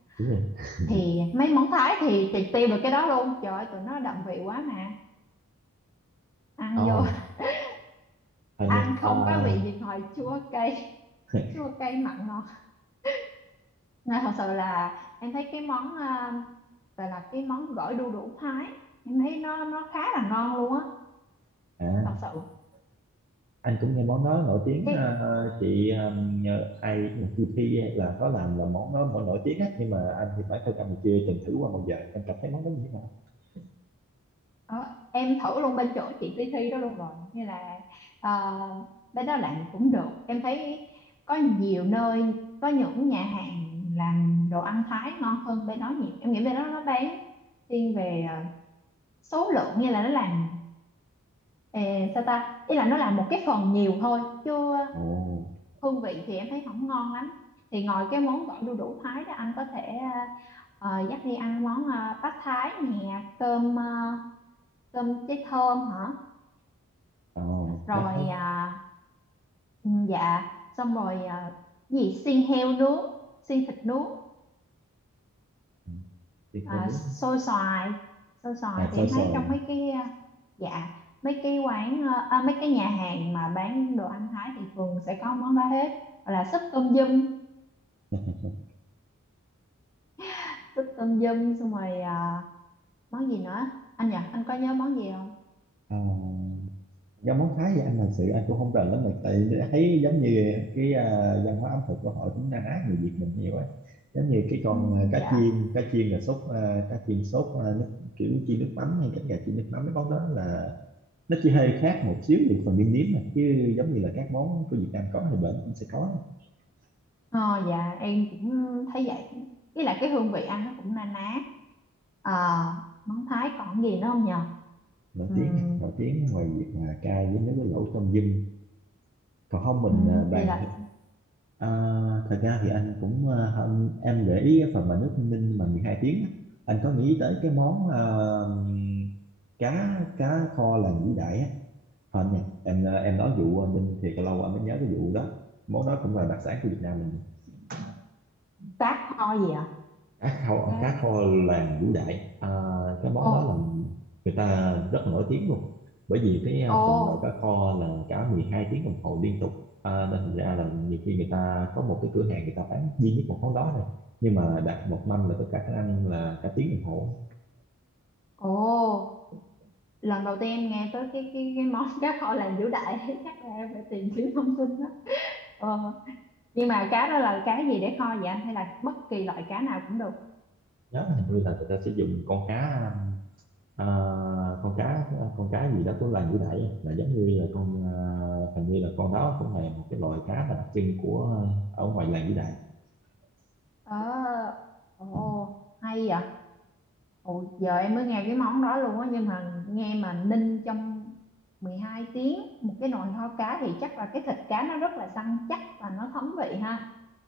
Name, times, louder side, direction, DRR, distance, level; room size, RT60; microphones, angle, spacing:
voice 1, 0.2-1.0 6.8-7.1 8.6-9.6 10.2-10.3 11.3-11.6 21.8-22.2 23.6-33.1 33.6-33.7 54.9-55.5 67.4-68.3 75.9-76.0 76.5-77.1 78.8-79.5 88.1-88.6 95.9-96.7 97.2-103.7 104.1-110.7 111.3-116.2 125.1-128.4 129.5-130.7 131.6-136.3 136.7-139.1 139.6-141.6 142.1-145.4 145.7-147.2 147.5-148.0 148.6-148.7 150.2-153.9 154.3-155.7 156.1-159.6 159.8-163.9 164.2-167.1 180.9-183.2 183.8-192.6 195.1-195.3, right 2 dB, 40° right, 5 dB, 0.7 m, -26 dB
voice 2, 0.9-5.0 6.6-7.1 7.4-7.8 8.7-10.9 11.5-12.6 13.0-13.2 14.1-16.5 17.0-18.8 19.1-20.9 22.0-22.4 24.9-25.0 34.7-38.9 39.1-40.8 41.3-47.2 47.7-48.5 49.3-50.6 51.7-55.0 55.8-57.3 57.7-64.2 64.9-66.2 67.9-68.8 69.8-70.5 70.8-71.5 71.9-73.1 73.5-74.2 76.7-78.0 78.4-80.1 80.6-80.9 81.2-85.9 86.3-87.3 90.2-92.5 93.1-95.4 104.7-105.4 117.3-119.5 119.8-121.5 122.2-124.5 125.3-125.8 129.9-130.9 148.8-149.8 150.7-150.9 153.2-153.4 156.7-157.2 168.4-169.1 170.0-176.2 176.5-180.1 193.9-194.5 195.0-195.5 195.8-196.3 197.2-201.2 201.6-206.9, left 1 dB, 15° left, 4 dB, 0.8 m, -28 dB
16.0 x 11.0 x 6.8 m, 0.95 s
head